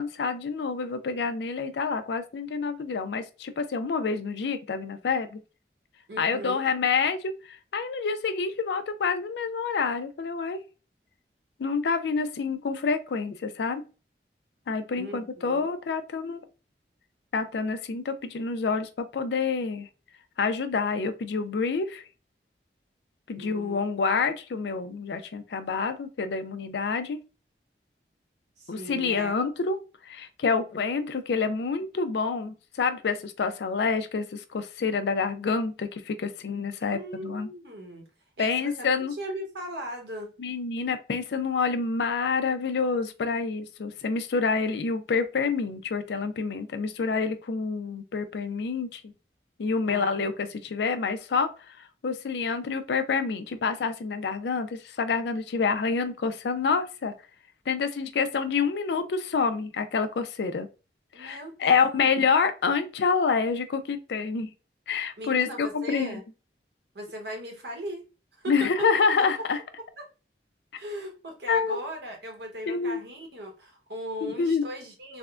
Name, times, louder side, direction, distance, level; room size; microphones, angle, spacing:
voice 1, 0.0-5.4 6.2-10.6 11.6-13.8 14.7-16.4 17.3-19.9 20.4-22.0 23.3-27.2 28.7-29.8 30.0-37.5 38.4-39.1 40.4-49.1 49.6-57.1 57.7-60.7 61.1-64.5 64.9-66.2 68.5-69.6 71.5-71.8 72.7-73.0 74.2-74.7, left 5 dB, 75° left, 0.4 m, -27 dB
voice 2, 6.1-6.7 14.9-15.7 23.3-23.8 28.6-29.3 36.8-38.0 38.4-38.9 39.2-40.3 49.9-50.1 61.1-62.1 65.2-66.2 66.9-68.0 68.3-68.9 70.0-70.1 70.8-75.2, equal, 75° right, 0.9 m, -38 dB
3.4 x 2.1 x 2.3 m
head